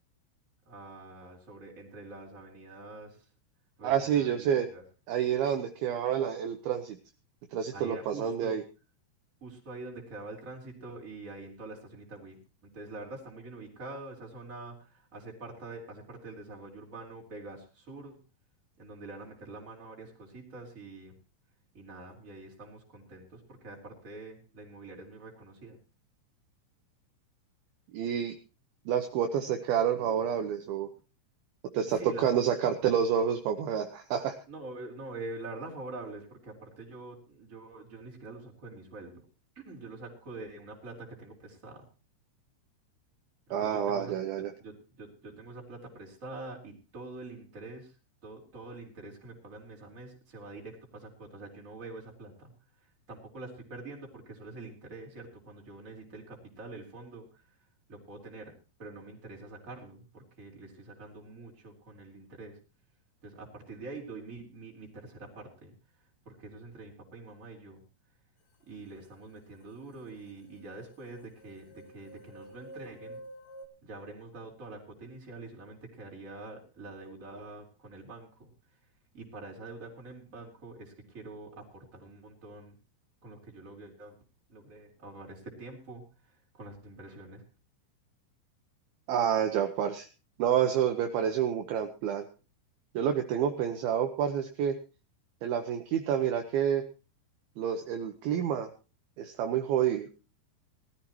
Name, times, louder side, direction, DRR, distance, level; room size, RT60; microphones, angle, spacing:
voice 1, 0.7-3.3 3.8-4.8 7.7-8.6 9.4-18.2 18.8-21.1 21.7-25.8 31.9-32.3 34.5-39.2 39.6-41.8 43.5-48.0 48.2-52.5 53.1-57.6 57.9-58.5 58.8-62.6 63.2-65.7 66.3-67.8 68.7-73.2 73.8-78.8 79.1-82.7 83.2-84.2 84.5-87.4, right 2 dB, 20° right, -2 dB, 3.6 m, -45 dB
voice 2, 3.8-4.7 5.1-7.0 7.5-8.6 27.9-28.3 28.9-30.9 31.7-34.4 43.5-44.5 89.1-90.1 90.4-92.3 92.9-94.8 95.4-96.8 97.6-98.7 99.2-100.1, right 9 dB, 75° right, 6 dB, 2.4 m, -28 dB
sound 1, 69.6-69.7 69.9-73.7, right 1 dB, 45° left, 2.0 m, -50 dB
19.5 x 13.5 x 3.1 m, 0.34 s
omnidirectional pair, 5.1 m